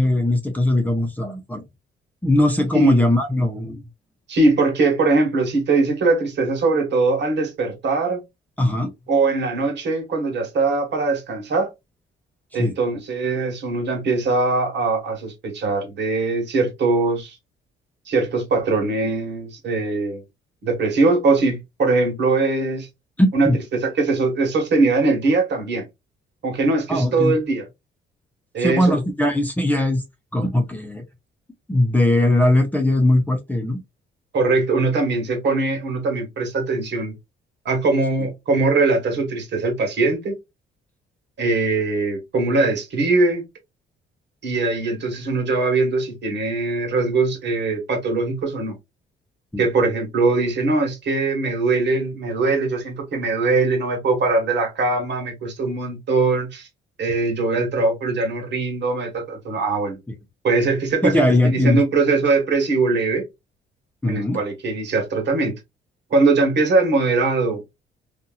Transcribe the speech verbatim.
en este caso, digamos, a- a- no sé cómo Sí, llamarlo. sí, porque, por ejemplo, si te dice que la tristeza es sobre todo al despertar Ajá, o en la noche cuando ya está para descansar, sí, entonces uno ya empieza a, a sospechar de ciertos, ciertos patrones eh, depresivos, o si, por ejemplo, es una tristeza que se so- es sostenida en el día también, aunque no, es que ah, es ok. todo el día. Sí, bueno, Eso, sí ya, sí ya es como que de la alerta ya es muy fuerte, ¿no? correcto, uno también se pone, uno también presta atención a Sí, cómo, cómo relata su tristeza el paciente, eh, cómo la describe, y ahí entonces uno ya va viendo si tiene rasgos eh, patológicos o no. Que por ejemplo dice, no, es que me duele, me duele, yo siento que me duele, no me puedo parar de la cama, me cuesta un montón, eh, yo voy al trabajo pero ya no rindo, me ta, ta, ta". Ah, bueno, sí. puede ser que este Sí, ya, paciente esté ya iniciando un tiene. proceso depresivo leve en el Ujú. cual hay que iniciar tratamiento. Cuando ya empieza de moderado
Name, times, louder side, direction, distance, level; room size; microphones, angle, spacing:
voice 1, 0.0-1.6 2.2-3.9 8.6-8.9 12.6-12.7 23.2-23.6 26.9-27.4 28.6-30.0 30.3-31.0 31.7-33.8 49.5-49.6 61.0-61.8 64.0-64.4, left 1 dB, 10° left, 0.7 m, -19 dB
voice 2, 2.7-3.0 4.3-8.2 9.1-11.7 12.5-17.4 18.1-20.2 20.6-22.9 23.3-25.8 26.4-27.6 28.5-29.0 34.3-37.1 37.6-40.4 41.4-43.4 44.4-48.7 49.6-56.7 57.0-60.0 60.4-63.2 64.0-65.5 66.1-67.6, right 3 dB, 60° right, 1.4 m, -21 dB
2.8 x 2.5 x 2.4 m
cardioid pair, 90°, 20 cm